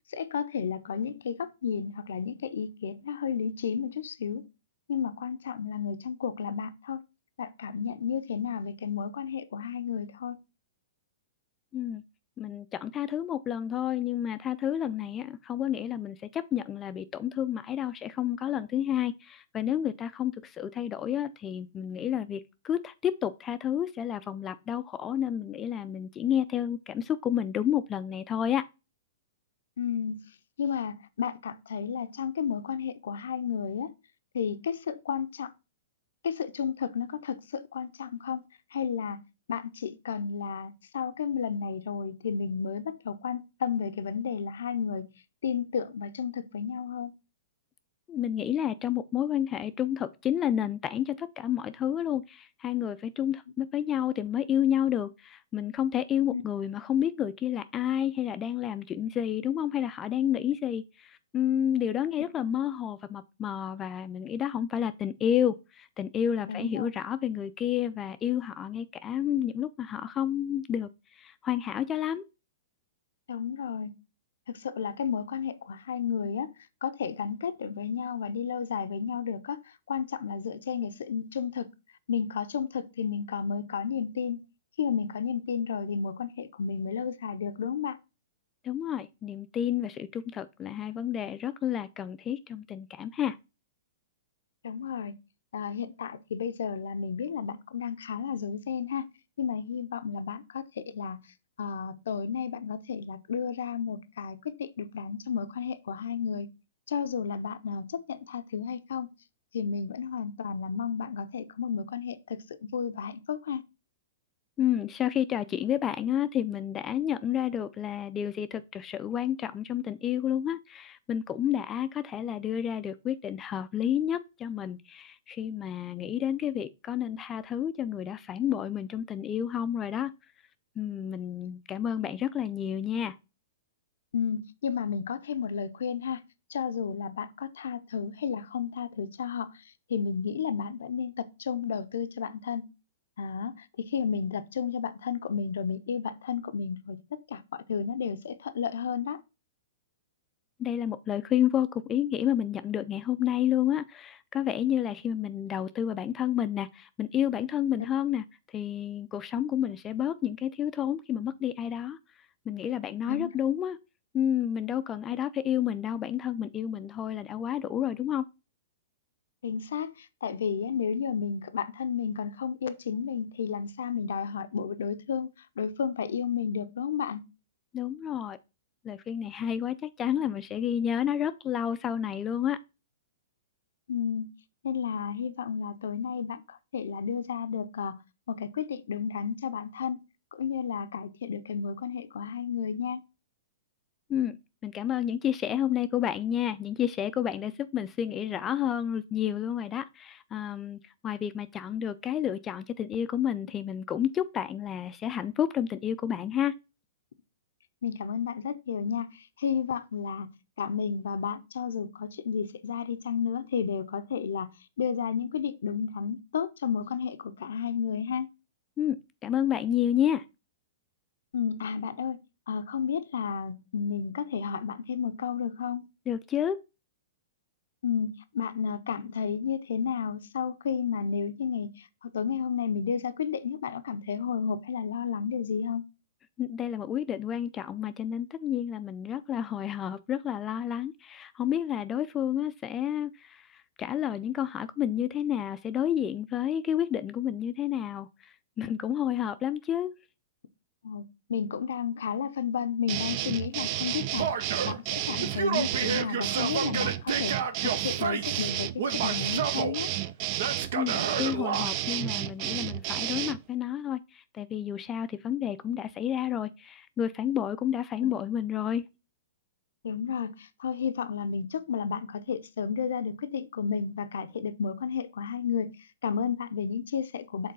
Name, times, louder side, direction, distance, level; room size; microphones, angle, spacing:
voice 1, 0.1-4.4 4.9-7.0 7.4-10.4 29.8-30.2 30.6-33.9 34.3-35.5 36.2-38.4 38.7-39.2 39.5-45.1 45.4-47.1 56.3-56.4 66.5-66.9 73.3-73.9 74.5-76.5 76.8-81.7 82.1-84.4 84.8-88.0 94.6-95.1 95.5-99.1 99.4-101.2 101.6-106.5 106.9-109.1 109.5-113.6 134.1-136.2 136.5-139.5 139.9-142.7 143.2-147.0 147.3-149.2 163.1-163.3 169.4-175.3 175.6-177.2 183.9-184.3 184.6-190.0 190.3-193.0 207.8-210.3 210.6-218.3 221.3-222.2 222.5-225.9 227.8-228.1 228.3-235.9 250.8-251.0 251.3-257.4 257.6-259.9 268.0-268.1 269.8-275.7 276.0-277.5, left 7 dB, 75° left, 0.5 m, -32 dB
voice 2, 12.4-28.7 48.1-72.2 88.6-93.4 114.6-130.1 130.8-133.2 150.6-158.2 158.5-162.0 162.5-163.8 164.1-168.2 177.7-178.4 178.8-182.6 194.1-194.4 194.6-206.5 218.8-219.0 219.2-220.2 226.1-226.6 236.4-249.9 260.7-268.8, left 10 dB, 25° left, 0.4 m, -30 dB
sound 1, 252.9-263.4, right 14 dB, 45° right, 0.4 m, -32 dB
Male speech man speaking / Yell, 254.2-254.8 255.2-258.5 258.8-259.8 260.4-261.7, right 7 dB, 65° right, 0.8 m, -30 dB
5.2 x 4.0 x 5.3 m
hypercardioid pair, 125°, 0 cm